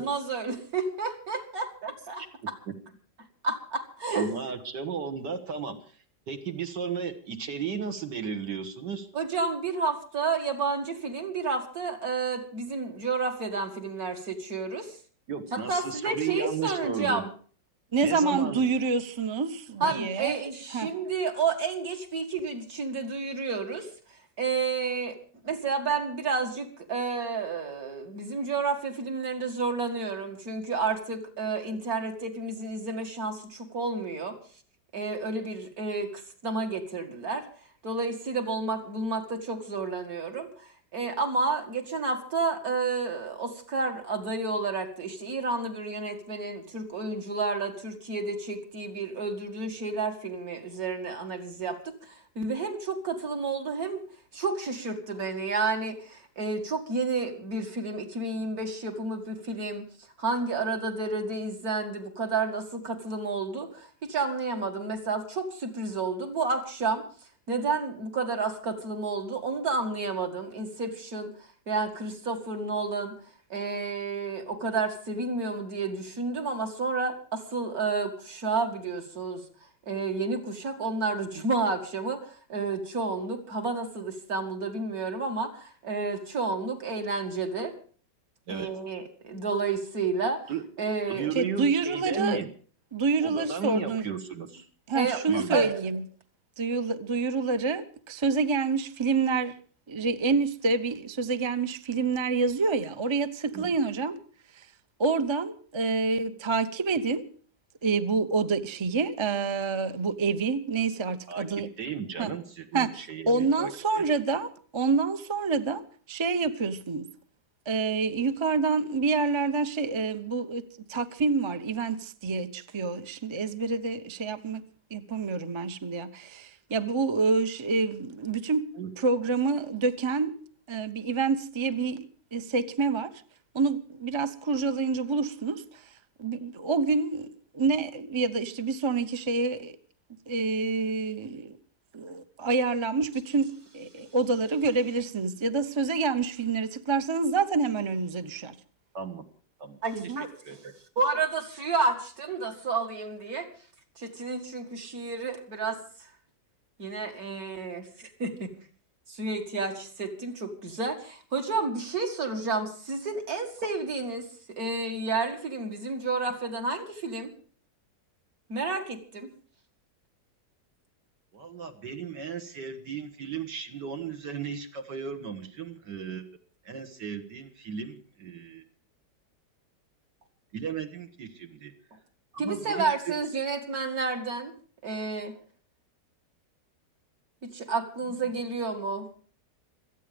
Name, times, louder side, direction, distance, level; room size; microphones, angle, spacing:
voice 1, 0.0-2.2 3.4-4.3 9.1-15.0 15.5-17.3 19.8-25.2 25.4-34.4 34.9-37.5 37.8-54.0 54.3-67.0 67.5-73.2 73.5-79.5 79.9-87.8 88.5-90.4 90.8-91.3 94.9-95.7 149.8-150.6 151.0-153.5 154.0-156.1 156.8-158.5 159.1-167.3 168.5-169.3 181.9-182.0 182.4-184.5 184.8-185.4 187.4-189.1, right 4 dB, 55° right, 2.5 m, -31 dB
voice 2, 4.1-5.8 6.3-9.1 15.3-17.2 18.0-18.6 19.8-19.9 88.5-88.7 90.5-90.6 91.1-92.5 93.2-94.7 95.3-95.6 103.5-103.7 111.3-111.4 111.8-113.7 114.0-114.1 128.8-128.9 148.9-149.2 149.6-150.1 150.4-150.7 171.3-176.2 176.6-178.6 180.5-181.7 182.3-183.1, right 6 dB, 75° right, 2.2 m, -35 dB
voice 3, 17.9-20.4 20.7-20.9 91.3-92.4 92.9-94.1 94.9-96.0 96.6-99.6 99.9-104.2 104.5-104.7 105.0-107.2 107.8-111.7 112.2-112.3 112.7-112.9 113.3-117.1 117.7-124.6 124.9-128.7 129.0-130.4 130.7-133.1 133.5-135.8 136.2-137.3 137.5-139.8 140.3-141.6 141.9-148.6 149.9-150.2, right 4 dB, 35° right, 0.4 m, -27 dB
26.5 x 9.1 x 5.1 m
omnidirectional pair, 1.9 m